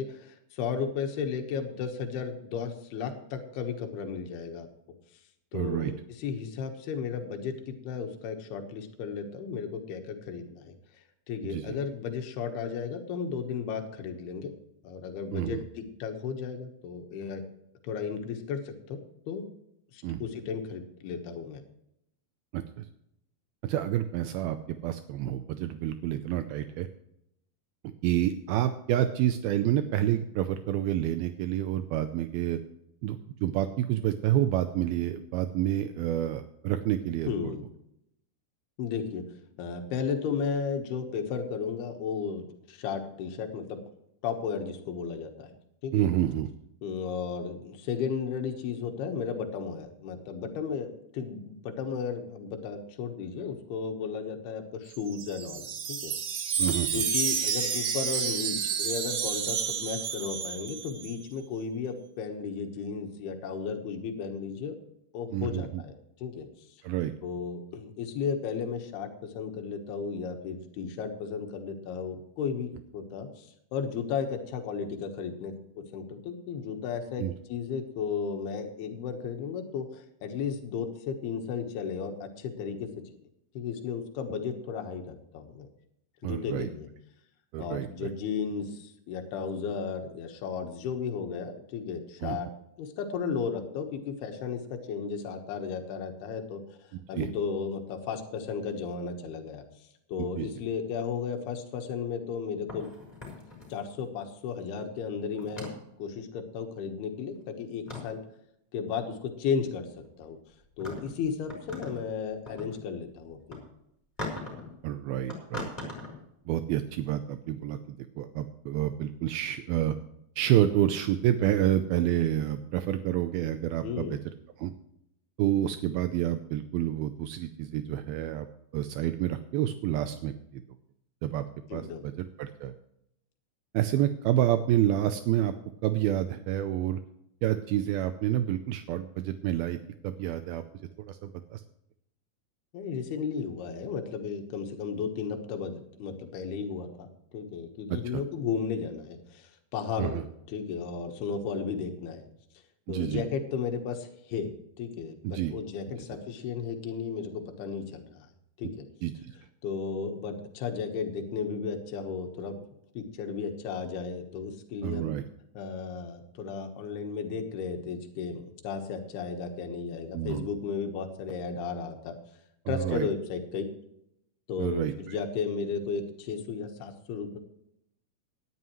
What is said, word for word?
सौ रुपए से लेके अब दस हज़ार दस लाख तक का भी कमरा मिल जाएगा आपको। तो राइट। इसी हिसाब से मेरा बजट कितना है उसका एक शॉर्ट लिस्ट कर लेता हूँ, मेरे को क्या-क्या खरीदना है। ठीक है, जी, जी। अगर बजट शॉर्ट आ जाएगा तो हम दो दिन बाद खरीद लेंगे और अगर हुँ, बजट हुँ, ठीक-ठाक हो जाएगा तो या थोड़ा इंक्रीज़ कर सकता हूँ, तो उस हुँ। उसी टाइम खरीद लेता हूँ मैं। अच्छा, अच्छा। अच्छा, अगर पैसा आपके पास कम हो, बजट बिल्कुल इतना टाइट है कि आप क्या चीज़ स्टाइल में ना पहले प्रेफ़र करोगे लेने के लिए और बाद में के दो जो बाकी कुछ बचता है वो बाद में लिए बाद में अ, रखने के लिए छोड़ हुँ। दोगे? देखिए अ, पहले तो मैं जो प्रेफ़र करूँगा वो शर्ट, टी-शर्ट मतलब टॉप वेयर जिसको बोला जाता है, ठीक है? हुँ, हुँ, हुँ। और सेकेंडरी चीज़ होता है मेरा बटम वेयर मतलब बटम वेयर ठीक बटम वेयर अब बता छोड़ दीजिए उसको बोला जाता है आपका शूज़ एंड ऑल, ठीक है? हुँ, हुँ, हुँ। क्योंकि अगर ऊपर और नीच ये अगर कॉन्ट्रास्ट आप मैच करवा पाएँगे तो बीच में कोई भी आप पहन लीजिए जीन्स या ट्राउज़र कुछ भी पहन लीजिए, वो हुँ, हो हुँ, हुँ। जाता है, ठीक है? राइट। तो इसलिए पहले मैं शर्ट पसंद कर लेता हूँ या फिर टी-शर्ट पसंद कर लेता हूँ, कोई भी होता और जूता एक अच्छा क्वालिटी का खरीदने पसंद करता हूँ क्योंकि जूता ऐसा एक हुँ, चीज़ है तो मैं एक बार खरीदूँगा तो एटलीस्ट दो से तीन साल चले और अच्छे तरीके से चले, ठीक है? इसलिए उसका बजट थोड़ा हाई रखता हूँ मैं, जूते के राइट, लिए। और राइट, जो राइट। जीन्स या ट्राउज़र या शॉर्ट्स जो भी हो गया, ठीक है? हुँ, हुँ। शर्ट इसका थोड़ा लो रखता हूँ क्योंकि फैशन इसका चेंजेस आता र जाता रहता है तो अभी जी, तो मतलब फ़ास्ट फैशन का ज़माना चला गया। तो जी, जी। इसलिए क्या हो गया फ़ास्ट फैशन में तो मेरे को चार सौ, पाँच सौ, हज़ार के अंदर ही मैं कोशिश करता हूँ खरीदने के लिए ताकि एक साल के बाद उसको चेंज कर सकता हूँ। तो इसी हिसाब से ना मैं अरेंज कर लेता हूँ अपना। Right, right, right. बहुत ही अच्छी बात आपने बोला कि देखो आप अ, बिल्कुल श अ, शर्ट और जूते पह अ, पहले प्रेफ़र करोगे अगर आपका हुँ, बजट कम हो। तो उसके बाद ये आप बिल्कुल वो दूसरी चीज़ें जो है आप अ, साइड में रख के उसको लास्ट में खरीदोगे, जब आपके पास एकदम। बजट बढ़ जाए। ऐसे में कब आपने लास्ट में आपको कब याद है और क्या चीज़ें आपने ना बिल्कुल शॉर्ट बजट में लाई थी, कब याद है? आप मुझे थोड़ा-सा बता सकते नहीं, रिसेंटली हुआ है मतलब ये कम से कम दो तीन हफ्ता बाद मतलब पहले ही हुआ था, ठीक है? क्योंकि हैं? हम अच्छा। लोग को घूमने जाना है, हाँ, पहाड़ों हाँ। में, ठीक है? और स्नोफॉल भी देखना है। तो जी, जी। जैकेट तो मेरे पास है, ठीक है? बट जी। वो जैकेट जी, जी। सफिशिएंट है कि नहीं मेरे को पता नहीं चल रहा है, ठीक है? जी, जी, जी। तो बट अच्छा जैकेट देखने में भी अच्छा हो, थोड़ा पिक्चर भी अच्छा आ जाए, तो उसके लिए हम राइट। अ, थोड़ा ऑनलाइन में देख रहे थे ज कि कहाँ से अच्छा आएगा, क्या नहीं आएगा। हुँ। फ़ेसबुक में भी बहुत सारे ऐड आ रहा था, ट्रस्टेड राइट, वेबसाइट का ही। तो राइट, फिर राइट। जाके मेरे को एक छह सौ या सात सौ रुपए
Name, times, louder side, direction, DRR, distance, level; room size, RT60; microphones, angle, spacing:
voice 1, 0.0-4.7 5.5-10.7 11.3-14.5 14.8-17.4 17.8-19.0 19.3-19.4 19.9-21.6 37.3-37.7 38.8-39.2 39.6-43.8 44.2-45.5 45.8-46.1 46.8-56.1 56.9-64.8 65.1-66.7 67.2-82.9 83.5-85.7 86.2-86.9 87.6-92.5 92.8-96.6 97.1-102.9 103.7-105.7 106.0-108.2 108.7-109.9 110.2-110.4 110.8-113.6 123.8-124.2 131.7-132.1 142.7-152.3 152.9-154.5 154.8-158.3 158.6-158.9 159.6-162.5 162.9-165.1 165.5-172.2 172.7-173.7 174.5-177.4, left 6 dB, 80° left, 4 dB, 3.3 m, -34 dB
voice 2, 5.5-5.9 11.4-11.8 15.3-15.6 20.0-20.2 22.5-22.9 23.6-24.6 24.8-26.9 28.0-32.6 33.0-37.3 45.9-46.5 56.6-57.0 65.3-65.8 66.8-67.1 77.2-77.3 86.2-86.7 87.5-88.1 92.2-92.4 97.2-97.3 100.4-100.5 114.8-115.9 116.5-120.0 120.4-124.2 124.6-124.7 125.4-128.5 128.7-130.6 131.2-131.4 131.7-132.7 133.7-135.5 135.8-137.0 137.4-139.8 140.0-140.6 141.1-141.6 148.1-148.2 150.0-150.2 152.9-153.2 155.2-155.5 159.0-159.3 164.8-165.2 170.1-170.5 172.7-173.1 174.6-175.2, right 12 dB, 80° right, 9 dB, 2.4 m, -28 dB
Wind chime, 54.9-61.1, right 7 dB, 65° right, 1.7 m, -30 dB
sound 1, 102.7-104.2 105.3-106.0 107.4-107.5 107.9-108.3 110.1-110.2 110.6-112.0 112.3-112.8 113.3-113.6 114.2-114.7 115.3-116.2, left 2 dB, 10° left, 4.2 m, -40 dB
19.0 x 11.0 x 3.1 m, 0.77 s
omnidirectional pair, 4.6 m